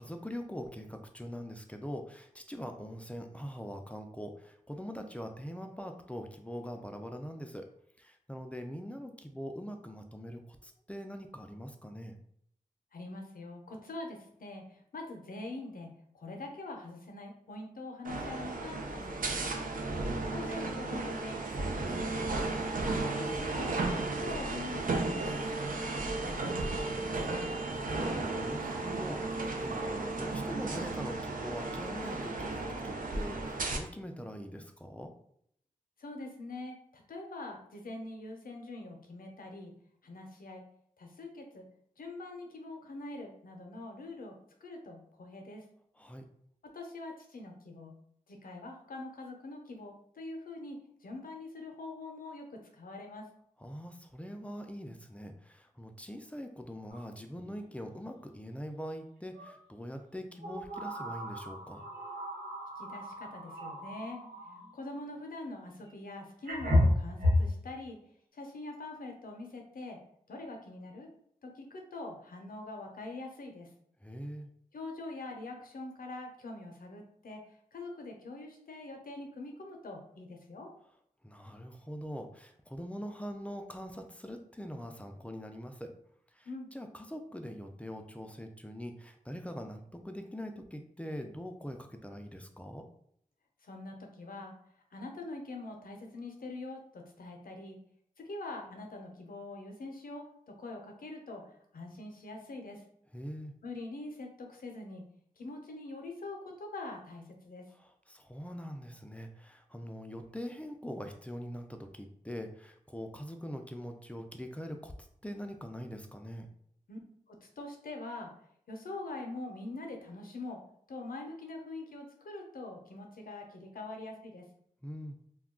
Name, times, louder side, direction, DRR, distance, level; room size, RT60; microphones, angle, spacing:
voice 1, 0.0-7.7 8.0-12.1 19.8-20.2 27.6-35.1 46.0-46.2 53.6-61.9 74.0-74.5 81.2-85.9 86.3-92.9 103.1-103.5 107.8-114.9 115.2-116.5 124.8-125.2, equal, 10° left, 5 dB, 0.4 m, -43 dB
voice 2, 12.9-14.6 14.9-19.4 20.3-22.6 22.9-27.3 36.0-39.7 40.0-40.6 41.0-41.6 42.0-45.7 46.6-47.9 48.3-53.3 62.8-64.2 64.7-68.0 68.3-70.0 70.3-71.1 71.4-73.7 74.7-80.7 86.5-86.7 93.6-94.5 94.9-97.8 98.2-102.8 103.6-105.0 105.4-107.7 116.9-117.0 117.3-118.3 118.7-120.6 120.9-124.5, left 2 dB, 80° left, 2 dB, 0.6 m, -44 dB
sound 1, 18.0-33.8, right 3 dB, 70° right, 0.4 m, -34 dB
sound 2, 56.9-57.0 57.4-57.5 59.3-59.6 60.4-64.7 65.9-66.0 66.5-67.6, left 1 dB, 85° right, 1.0 m, -32 dB
2.3 x 2.2 x 3.6 m, 0.69 s
wide cardioid pair, 60°, 15 cm